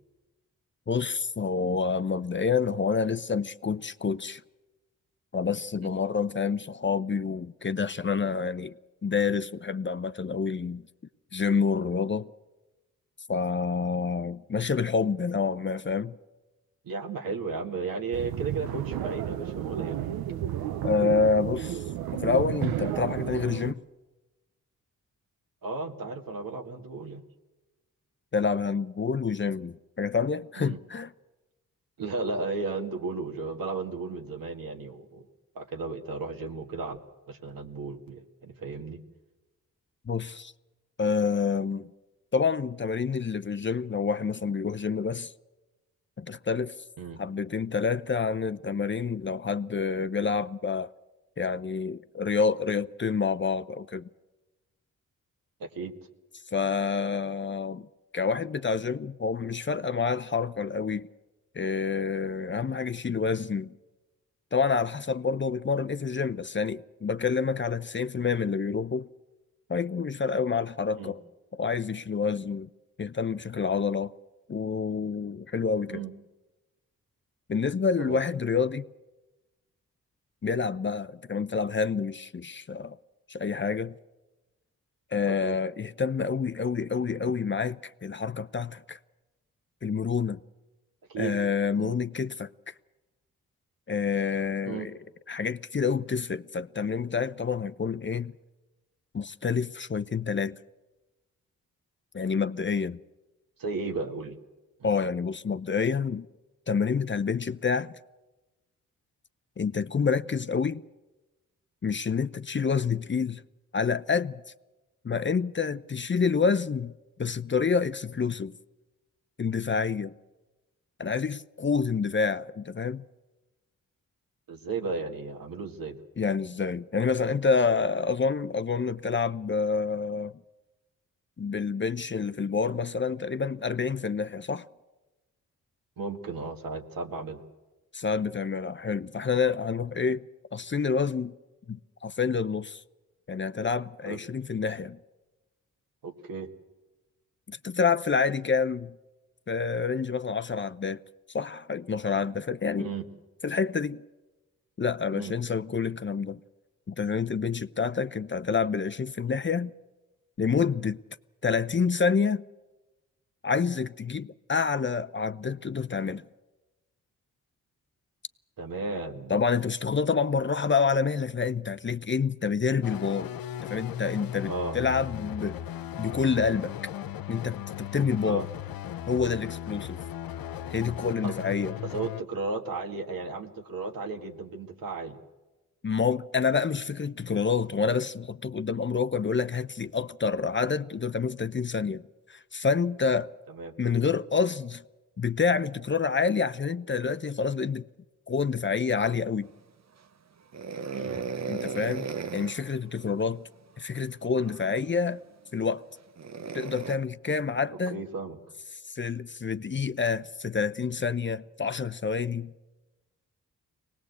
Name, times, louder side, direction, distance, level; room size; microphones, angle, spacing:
voice 1, 0.9-4.4 5.3-8.7 9.0-10.9 11.3-12.3 13.3-16.2 20.8-21.8 22.1-23.8 28.3-31.1 40.1-40.5 41.0-41.9 42.3-45.3 46.2-46.7 47.2-50.9 51.4-54.1 56.5-57.9 58.1-61.1 61.5-63.7 64.5-69.1 69.7-71.2 71.5-72.7 73.0-74.1 74.5-76.0 77.5-78.9 80.4-83.0 83.3-83.9 85.1-89.0 89.8-90.4 91.2-92.7 93.9-95.0 95.3-98.3 99.1-100.6 102.1-103.0 104.8-106.3 106.7-108.0 109.6-110.8 111.8-113.4 113.7-114.4 115.0-116.9 117.2-118.5 119.4-120.1 121.0-123.0 126.2-130.3 131.4-134.7 137.9-140.3 140.5-141.3 141.7-142.8 143.3-145.0 147.5-149.0 149.5-151.0 151.3-152.9 153.4-154.0 154.8-156.4 156.9-159.7 160.4-161.0 161.4-162.4 163.4-166.2 169.3-173.3 173.6-175.6 176.0-176.7 177.3-178.5 179.1-180.0 180.7-181.7 185.8-192.0 192.3-193.3 193.8-194.8 195.2-197.8 198.3-199.5 201.5-202.1 202.3-203.4 203.8-205.2 205.5-205.8 206.5-208.0 208.9-212.5, left 5 dB, 30° left, 0.7 m, -28 dB
voice 2, 16.8-20.1 25.6-27.2 30.6-30.8 32.0-35.3 35.6-37.0 37.3-39.0 47.0-47.2 55.6-55.9 71.0-71.1 75.9-76.1 78.0-78.2 85.3-85.6 91.1-91.4 91.8-92.0 94.7-94.9 103.6-104.4 104.8-105.0 124.5-126.0 136.0-137.4 144.0-144.2 146.0-146.5 152.8-153.1 155.1-155.3 168.6-169.4 174.5-174.8 178.2-178.5 181.2-181.3 181.8-185.2 193.5-193.7 200.9-201.2 207.9-208.4, right 3 dB, 70° right, 2.0 m, -34 dB
sound 1, 18.1-23.7, right 11 dB, 90° right, 0.7 m, -32 dB
sound 2, 172.8-182.2, left 11 dB, 75° left, 0.7 m, -37 dB
sound 3, 200.5-202.6 204.4-204.6 206.2-207.0, right 5 dB, 50° right, 0.9 m, -35 dB
23.5 x 19.0 x 8.2 m
supercardioid pair, 50°, 36 cm